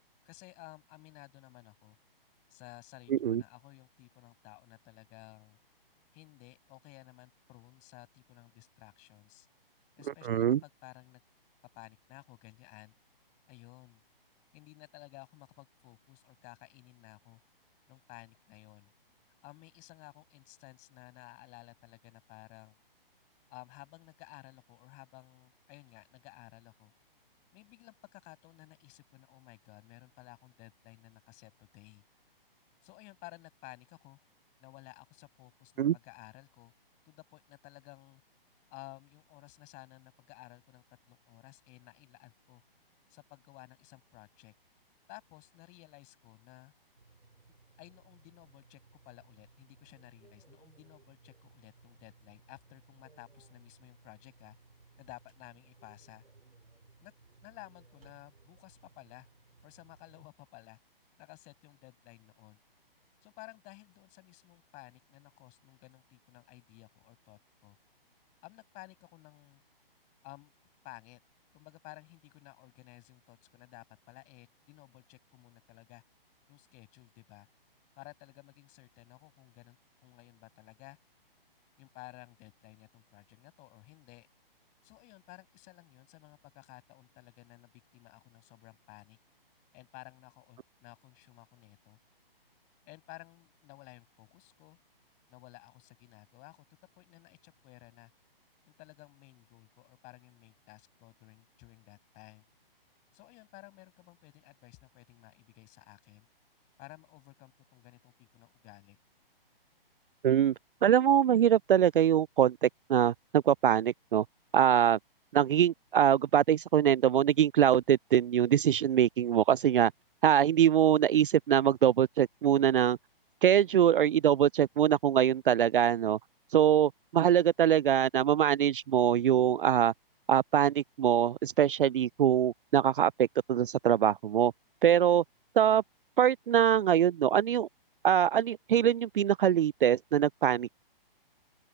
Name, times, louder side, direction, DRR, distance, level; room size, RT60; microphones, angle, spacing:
voice 1, 0.2-2.0 2.5-5.6 6.1-9.5 10.0-11.2 11.7-12.9 13.5-14.0 14.5-17.4 17.9-18.9 19.4-22.8 23.5-26.9 27.5-32.0 32.8-34.2 34.6-36.7 37.1-38.2 38.7-42.6 43.1-44.5 45.1-46.7 47.5-48.8 49.0-54.6 55.0-56.2 57.0-57.1 57.4-59.3 59.6-60.8 61.2-62.6 63.2-67.8 68.4-69.6 70.2-70.5 70.8-71.2 71.5-76.0 76.5-77.5 78.0-81.0 81.8-84.3 84.8-89.2 89.7-92.0 92.9-94.8 95.3-96.6 97.0-98.1 98.7-102.4 103.1-106.3 106.8-109.0, left 26 dB, 25° left, 7.5 m, -54 dB
voice 2, 3.1-3.4 10.3-10.6 35.8-35.9 110.2-110.5 110.8-114.2 114.5-115.0 115.3-119.9 120.2-123.0 123.4-126.2 126.5-129.9 130.3-134.5 134.8-135.2 135.6-135.8 136.2-137.7 138.0-140.7, right 10 dB, 65° right, 0.5 m, -24 dB
sound 1, 47.0-60.2, right 3 dB, 90° right, 6.6 m, -61 dB
open air
hypercardioid pair, 140°, 29 cm